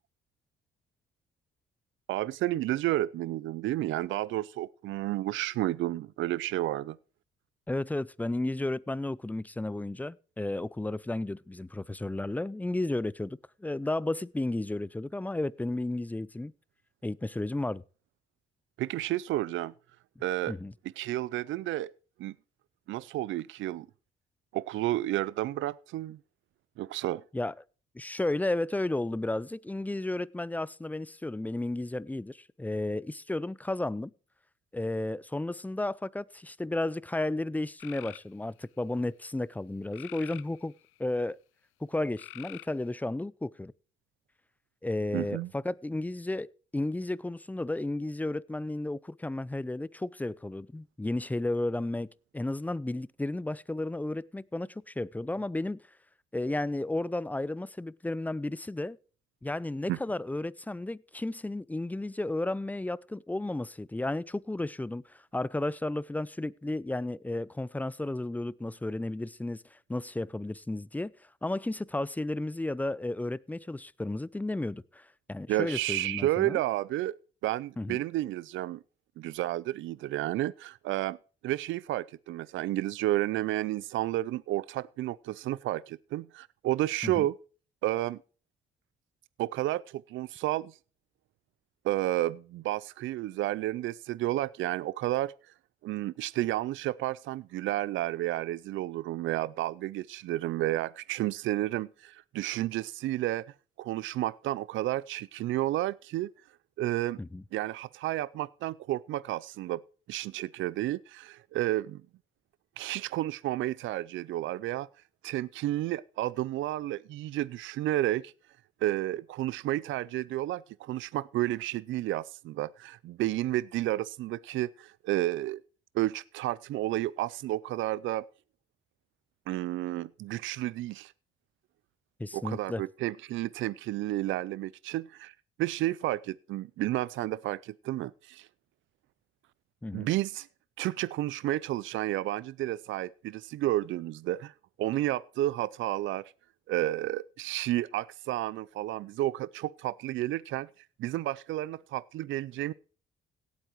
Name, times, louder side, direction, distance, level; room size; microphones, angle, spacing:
voice 1, 2.1-7.0 18.8-19.7 20.2-20.6 21.0-21.9 22.2-22.3 22.9-23.9 24.5-26.2 26.8-27.2 45.1-45.5 59.9-60.0 75.5-77.2 77.4-78.8 79.2-81.2 81.4-87.3 87.8-88.2 89.4-90.7 91.8-95.3 95.8-103.5 103.8-106.3 106.8-107.2 107.5-109.8 110.1-112.0 112.8-114.9 115.2-118.3 118.8-125.6 125.9-128.2 129.5-131.1 132.3-135.3 135.6-138.5 139.9-140.5 140.8-144.5 144.8-146.2 146.7-150.7 151.0-152.7, right 15 dB, 75° right, 0.5 m, -31 dB
voice 2, 7.7-16.5 17.0-17.8 20.5-20.7 27.3-27.5 27.9-34.1 34.7-40.7 41.0-41.4 41.9-43.7 44.8-52.1 52.3-55.8 56.3-59.0 59.4-65.0 65.3-71.1 71.4-76.6 77.8-78.0 87.0-87.3 107.2-107.4 132.2-132.8 139.8-140.1, left 2 dB, 10° left, 0.4 m, -33 dB
sound 1, 37.8-38.3 39.9-41.0 42.2-43.0, left 16 dB, 80° left, 0.5 m, -46 dB
17.5 x 8.3 x 3.1 m
cardioid pair, 90°, 20 cm